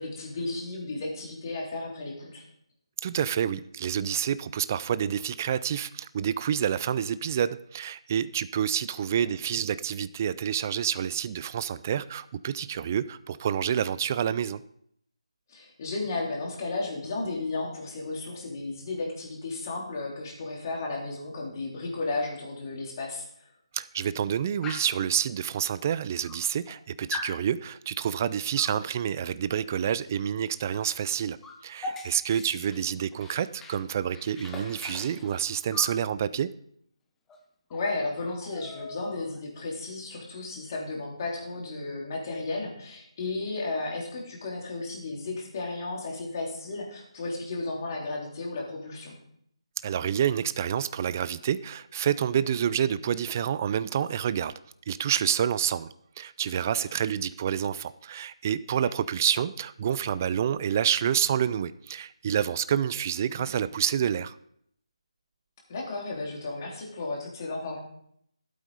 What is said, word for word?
des petits défis ou des activités à faire après l'écoute. Tout à fait, oui. Les Odyssées proposent parfois des défis créatifs ou des quiz à la fin des épisodes. Et tu peux aussi trouver des fiches d'activités à télécharger sur les sites de France Inter ou Petit Curieux pour prolonger l'aventure à la maison. Génial, bah, dans ce cas-là, je veux bien des liens pour ces ressources et des idées d'activités simples euh, que je pourrais faire à la maison, comme des bricolages autour de l'espace. Je vais t'en donner, oui, sur le site de France Inter, Les Odyssées et Petit Curieux, tu trouveras des fiches à imprimer avec des bricolages et mini-expériences faciles. Est-ce que tu veux des idées concrètes, comme fabriquer une mini-fusée ou un système solaire en papier? Ouais, alors volontiers, je veux bien des idées précises, surtout si ça me demande pas trop de matériel. Et euh, est-ce que tu connaîtrais aussi des expériences assez faciles pour expliquer aux enfants la gravité ou la propulsion? Alors il y a une expérience pour la gravité, fais tomber deux objets de poids différents en même temps et regarde, ils touchent le sol ensemble. Tu verras, c'est très ludique pour les enfants. Et pour la propulsion, gonfle un ballon et lâche-le sans le nouer. Il avance comme une fusée grâce à la poussée de l'air. D'accord, et ben je te remercie pour euh, toutes ces informations.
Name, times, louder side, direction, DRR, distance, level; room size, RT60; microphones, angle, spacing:
voice 1, 0.0-2.4 9.1-9.3 15.5-23.5 37.7-49.2 56.7-56.8 58.7-58.9 63.4-63.6 65.7-67.8, left 3 dB, 35° left, -1 dB, 3.1 m, -34 dB
voice 2, 3.0-14.6 23.7-31.4 31.6-36.5 49.8-54.5 54.9-64.4, right 9 dB, 25° right, 15 dB, 0.3 m, -28 dB
Dog, 24.6-25.0 25.9-26.0 26.2-26.8 27.1-27.4 28.6-28.9 30.7-30.9 31.1-33.8 34.1-36.0 37.3-37.4 37.7-37.9 38.2-39.4, left 3 dB, 10° left, 0.8 m, -41 dB
12.5 x 8.4 x 3.9 m, 0.69 s
figure-of-eight pair, 160°, 3 cm